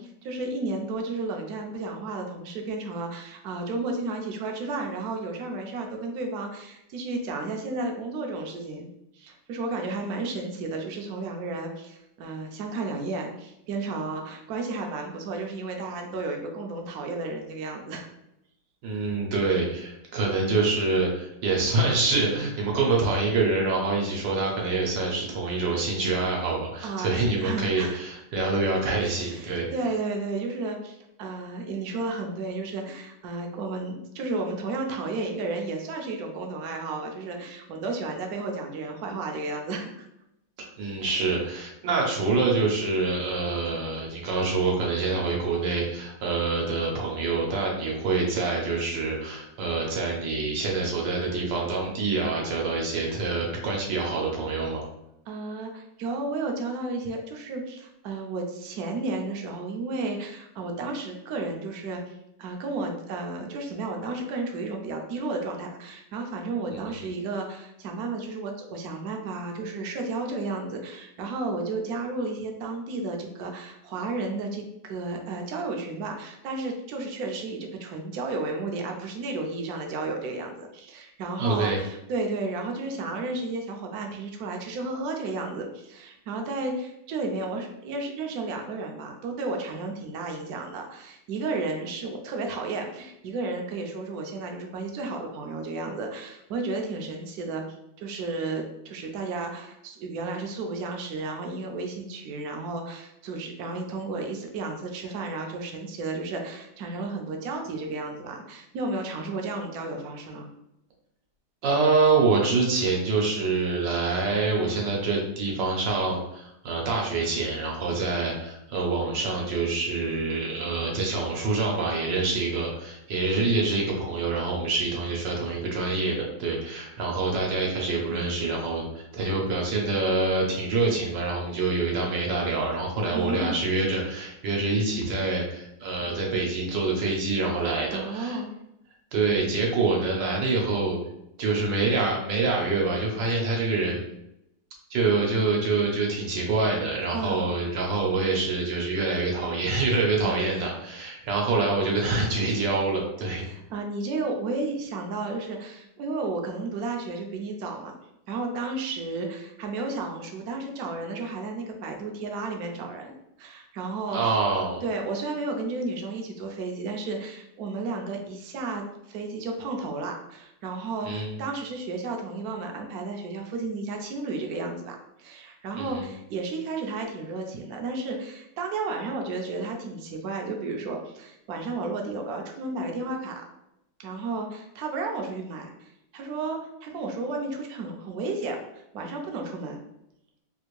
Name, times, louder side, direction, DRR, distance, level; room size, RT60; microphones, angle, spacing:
voice 1, 0.0-8.9 9.1-18.1 20.9-21.0 26.8-28.0 29.0-40.1 55.3-110.5 128.1-128.3 133.1-133.6 137.9-138.5 147.1-147.4 150.2-150.4 153.4-158.0 158.3-163.1 163.4-164.2 164.8-183.4 184.0-189.8, right 3 dB, 70° right, 2 dB, 1.0 m, -33 dB
voice 2, 18.8-29.7 40.8-54.8 66.7-67.1 81.4-81.8 111.6-138.4 139.1-141.0 141.4-144.0 144.9-153.4 164.1-164.8 171.0-171.4 175.7-176.1, right 3 dB, 90° right, -1 dB, 1.5 m, -26 dB
3.4 x 2.4 x 3.1 m, 0.82 s
omnidirectional pair, 1.9 m